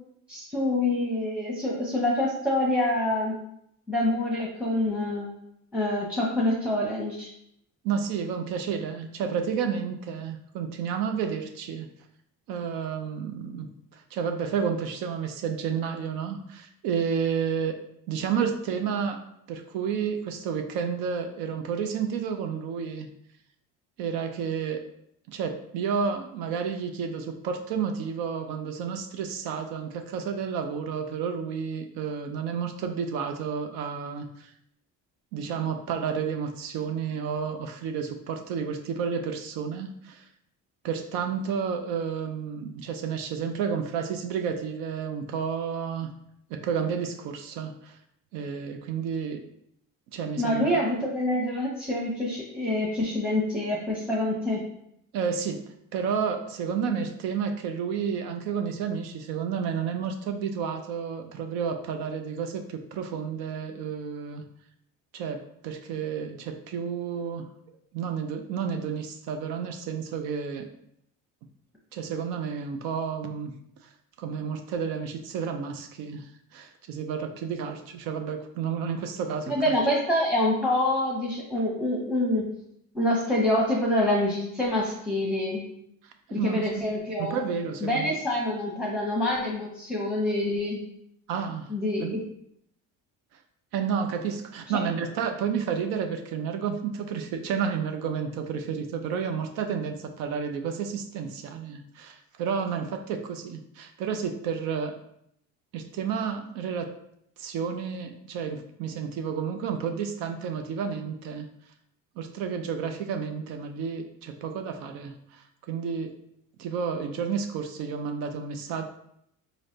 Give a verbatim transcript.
sui- su- sulla tua storia d'amore con eh, Chocolate Orange. Ma sì, con piacere. Cioè, praticamente continuiamo a vederci. Ehm, cioè, vabbè, fai conto ci siamo messi a gennaio, no? E diciamo il tema per cui questo weekend ero un po' risentito con lui era che, cioè, io magari gli chiedo supporto emotivo quando sono stressato anche a causa del lavoro, però lui eh, non è molto abituato a, diciamo, a parlare di emozioni o offrire supporto di quel tipo alle persone. Pertanto, ehm, cioè, se ne esce sempre con frasi sbrigative un po' e poi cambia discorso. E quindi, cioè, mi Ma lui ha sembra... avuto delle relazioni prece- eh, precedenti a questa con te? Eh, sì, però secondo me il tema è che lui, anche con i suoi amici, secondo me non è molto abituato proprio a parlare di cose più profonde, eh, cioè perché c'è più, non, edo- non edonista, però nel senso che, cioè secondo me è un po' mm, come molte delle amicizie tra maschi, cioè si parla più di calcio, cioè vabbè, non non in questo caso il Vabbè, ma calcio. questo è un po' dic- un- un- un- uno stereotipo delle amicizie maschili, perché Mm, per un po' è esempio vero Ben secondo e me. Simon non parlano mai di emozioni, Ah, di... Eh no, capisco. No, ma in cioè, realtà poi mi fa ridere perché il mio argomento preferito, cioè non il mio argomento preferito, però io ho molta tendenza a parlare di cose esistenziali. Però no, infatti è così. Però sì, per eh, il tema relazioni, cioè inf- mi sentivo comunque un po' distante emotivamente, oltre che geograficamente, ma lì c'è poco da fare. Quindi, tipo, i giorni scorsi gli ho mandato un messaggio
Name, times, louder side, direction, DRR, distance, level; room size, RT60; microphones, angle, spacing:
voice 1, 0.3-3.4 3.9-5.3 5.7-7.3 50.4-54.6 79.5-82.5 82.9-85.6 86.3-87.4 87.8-90.8 91.7-92.2, left 1 dB, 5° right, -4 dB, 0.7 m, -26 dB
voice 2, 7.8-11.9 12.5-13.7 13.9-17.7 18.1-19.2 19.5-23.1 24.0-24.8 25.3-34.5 35.3-40.3 40.8-46.1 46.5-48.0 48.3-49.4 50.1-50.7 55.1-55.6 55.9-64.4 65.1-67.4 67.9-70.7 71.9-73.5 73.8-73.9 74.2-79.7 86.0-86.8 87.2-88.1 91.3-91.7 92.0-92.2 93.3-93.4 93.7-105.0 105.7-106.9 107.4-111.5 112.2-116.1 116.6-118.8, right 6 dB, 90° right, 6 dB, 0.5 m, -31 dB
4.0 x 3.2 x 2.7 m, 0.74 s
cardioid pair, 95°, 34 cm